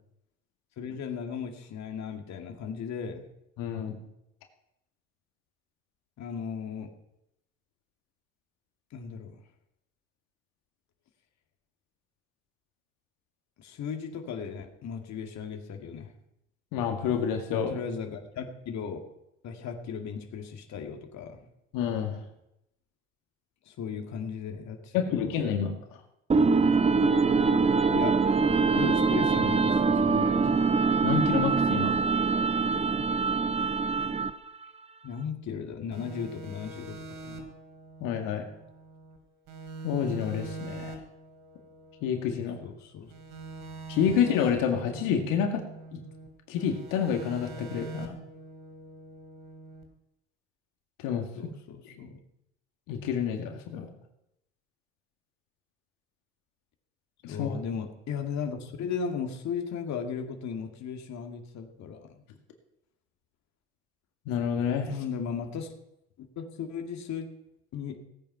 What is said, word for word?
それじゃ長持ちしないな、みたいな感じで、うん。あのーなんだろう、数字とかでね、モチベーション上げてたけどね。まあ、プログレスを。とりあえずだからひゃっキロ、ひゃっキロベンチプレスしたいよとか、うん。そういう感じでやってた。ひゃっキロいけんの今。いや、ベンチプレスは何キロマックス今何キロだ ?ななじゅう とかななじゅうごとか。はいはい。当時の俺ですね。ピーク時の。そうそうピーク時の俺多分はちじゅういけなかった。ギリいったのがいかなかったくらいかな。でも、そうそうそう。いけるね、じゃあ、それは。そう、でも、いや、で、なんか、それでなんかもう数字とにかく上げることにモチベーション上げてたから。なるほどね。なんだ、まあ、また、また数字数に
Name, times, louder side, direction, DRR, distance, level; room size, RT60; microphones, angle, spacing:
voice 1, 0.8-3.3 6.2-6.9 8.9-9.4 13.6-16.1 17.5-19.0 19.4-21.4 23.6-25.3 27.9-28.3 28.7-30.8 35.0-37.4 42.6-43.1 51.4-52.2 57.3-62.2 64.9-65.7 66.2-67.3 67.7-68.0, left 6 dB, 50° left, 4 dB, 2.1 m, -36 dB
voice 2, 3.6-4.0 16.7-17.7 21.7-22.2 24.9-25.7 31.0-32.0 38.0-38.5 39.8-41.0 42.0-42.6 43.9-45.6 45.9-46.0 46.5-48.2 51.0-51.5 52.9-53.9 57.2-57.6 64.3-64.9, left 7 dB, 70° left, 4 dB, 2.1 m, -28 dB
sound 1, 26.3-34.5, right 4 dB, 20° right, 0.9 m, -24 dB
sound 2, 35.9-39.2 39.5-42.7 43.1-46.3 46.6-49.8, right 2 dB, 65° right, 3.1 m, -43 dB
17.0 x 9.1 x 5.8 m, 0.83 s
hypercardioid pair, 70°, 35 cm